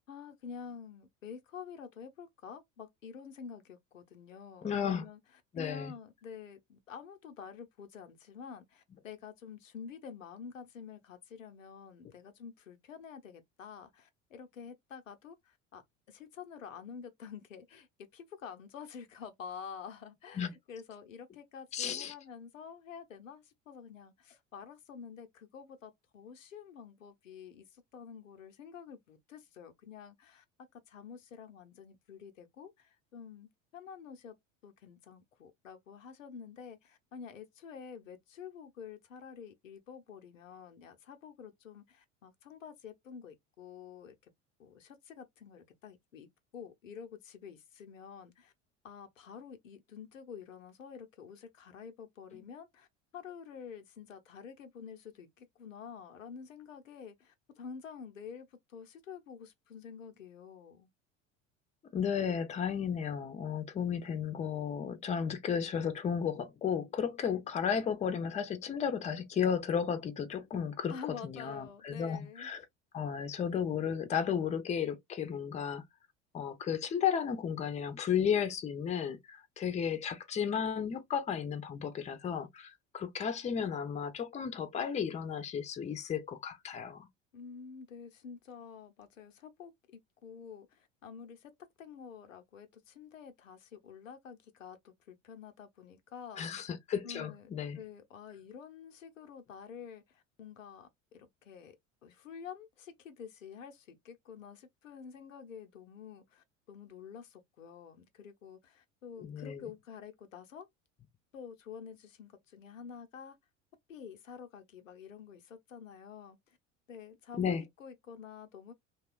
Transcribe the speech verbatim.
'아 그냥 메이크업이라도 해 볼까?' 막 이런 생각이었거든요. 아 왜냐면 네. 그냥 네 아무도 나를 보지 않지만 '내가 좀 준비된 마음가짐을 가지려면 내가 좀 불편해야 되겠다.' 이렇게 했다가도 아 실천으로 안 옮겼던 게 이게 피부가 안 좋아질까 봐. 그래서 '이렇게까지 해 가면서 해야 되나?' 싶어서 그냥 말았었는데 그거보다 더 쉬운 방법이 있었다는 거를 생각을 못 했어요. 그냥 아까 잠옷이랑 완전히 분리되고 좀 편한 옷이어도 괜찮고라고 하셨는데 만약 애초에 외출복을 차라리 입어 버리면 그냥 사복으로 좀 막 청바지 예쁜 거 입고 이렇게 뭐 셔츠 같은 거 이렇게 딱 입고 입고 이러고 집에 있으면 아 바로 이 눈 뜨고 일어나서 이렇게 옷을 갈아입어 버리면 '하루를 진짜 다르게 보낼 수도 있겠구나.'라는 생각에 어 당장 내일부터 시도해 보고 싶은 생각이에요. 네. 다행이네요. 어 도움이 된 것처럼 느껴지셔서 좋은 것 같고 그렇게 옷 갈아입어 버리면 사실 침대로 다시 기어 들어가기도 쪼끔 아 그렇거든요. 맞아요. 그래서 네. 어 저도 모르 나도 모르게 이렇게 뭔가 어 그 침대라는 공간이랑 분리할 수 있는 되게 작지만 효과가 있는 방법이라서 그렇게 하시면 아마 쪼끔 더 빨리 일어나실 수 있을 것 같아요. 음 네 진짜 맞아요. 사복 입고 아무리 세탁된 거라고 해도 침대에 다시 올라가기가 또 불편하다 보니까 그쵸. 네. 네. 네. 아 이런 식으로 나를 뭔가 이렇게 어 '훈련시키듯이 할 수 있겠구나.' 싶은 생각에 너무, 너무 놀랐었고요. 그리고 또 그렇게 네. 옷 갈아입고 나서 또 조언해 주신 것 중에 하나가 커피 사러 가기 막 이런 거 있었잖아요. 네. 잠옷 네. 입고 있거나 너무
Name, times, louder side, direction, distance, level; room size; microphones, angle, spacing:
voice 1, 0.1-5.2 5.6-30.4 30.7-34.4 34.6-44.3 44.6-48.5 48.8-52.9 53.1-60.9 70.9-72.5 87.3-91.5 91.8-96.6 97.0-101.8 102.0-110.7 111.3-113.4 113.9-116.6 116.9-118.7, left 7 dB, 90° left, 0.6 m, -49 dB
voice 2, 4.6-5.1 5.5-5.9 20.4-20.5 21.7-22.1 61.9-70.9 71.2-72.6 72.9-75.8 76.3-87.1 96.4-97.8 109.2-109.6 117.4-117.6, left 7 dB, 20° left, 0.5 m, -34 dB
2.8 x 2.1 x 2.3 m
hypercardioid pair, 75°, 38 cm